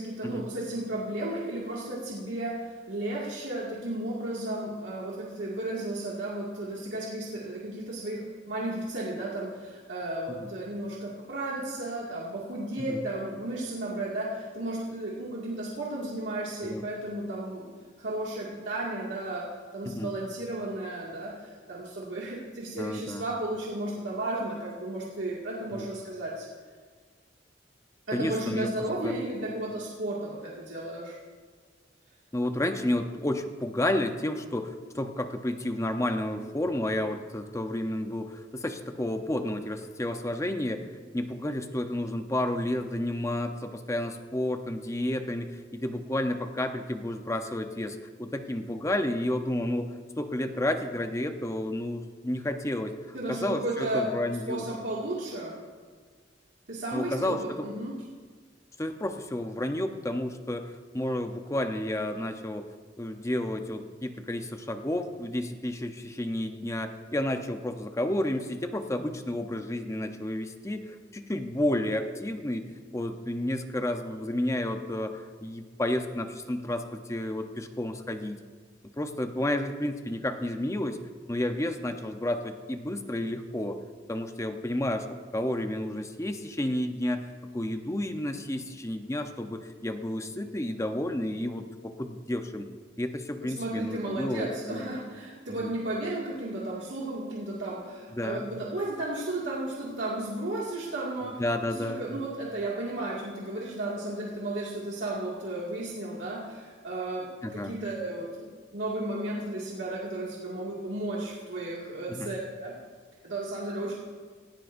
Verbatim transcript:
какие-то ну, с этим проблемы, или просто тебе легче таким образом, э, вот как ты выразился, да, вот достигать каких-то, каких-то своих маленьких целей, да, там, э, вот, немножко поправиться, там, похудеть, там, мышцы набрать, да, ты, может, ну, каким-то спортом занимаешься, и поэтому там хорошее питание, да, там, сбалансированное, да, там, чтобы ты все вещества получил, может, это важно, как бы, может, ты про это можешь рассказать. Это Конечно, больше для здоровья или для какого-то спорта вот это делаешь? Ну вот раньше меня вот очень пугали тем, что чтобы как-то прийти в нормальную форму, а я вот в то время был достаточно такого плотного телосложения, не пугали, что это нужно пару лет заниматься постоянно спортом, диетами, и ты буквально по капельке будешь сбрасывать вес. Вот таким пугали, и я думал, ну столько лет тратить ради этого, ну не хотелось. Ты Казалось, что это вранье. Способ получше? Ты сам ну, казалось, что это, что это просто все вранье, потому что может, буквально я начал делать вот какие-то количество шагов, десять тысяч в течение дня, я начал просто за калориями сидеть, я просто обычный образ жизни начал вести, чуть-чуть более активный, вот, несколько раз заменяя вот, поездку на общественном транспорте вот, пешком сходить. Просто моя жизнь, в принципе, никак не изменилась, но я вес начал сбрасывать и быстро, и легко, потому что я понимаю, сколько калорий мне нужно съесть в течение дня, какую еду именно съесть в течение дня, чтобы я был и сытый, и довольный, и вот похудевшим. И это все, в принципе... Смотри, ты молодец. Ну, ты вот не поверил каким-то там слухам, каким-то там... Да. Э, Ой, там что-то там, что-то там сбросишь там... Да, да, да. Ну вот это я понимаю, что ты говоришь, да, на самом деле ты молодец, что ты сам вот выяснил, да, э, ага. какие-то... Вот, новые моменты для себя, да, которые тебе могут помочь в твоих э, целях. Да? Это на самом деле очень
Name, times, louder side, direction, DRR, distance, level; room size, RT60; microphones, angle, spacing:
voice 1, 0.0-17.7 18.0-19.5 19.7-26.5 28.1-31.2 53.1-54.1 54.5-55.6 56.7-57.9 93.4-112.8 113.2-113.9, right 1 dB, 90° right, -6 dB, 2.2 m, -34 dB
voice 2, 22.7-23.2 25.7-25.9 28.1-28.7 29.0-29.1 32.3-40.8 41.1-49.9 50.2-52.9 53.3-54.7 56.9-57.7 58.8-62.6 63.0-72.7 72.9-78.4 79.0-81.0 81.3-83.8 84.1-85.0 85.3-87.3 87.5-92.7 93.0-94.8 95.6-95.7 98.1-98.4 101.4-102.1 107.4-107.7 112.1-112.3, left 1 dB, 15° left, 6 dB, 0.8 m, -31 dB
18.0 x 16.0 x 2.6 m, 1.5 s
head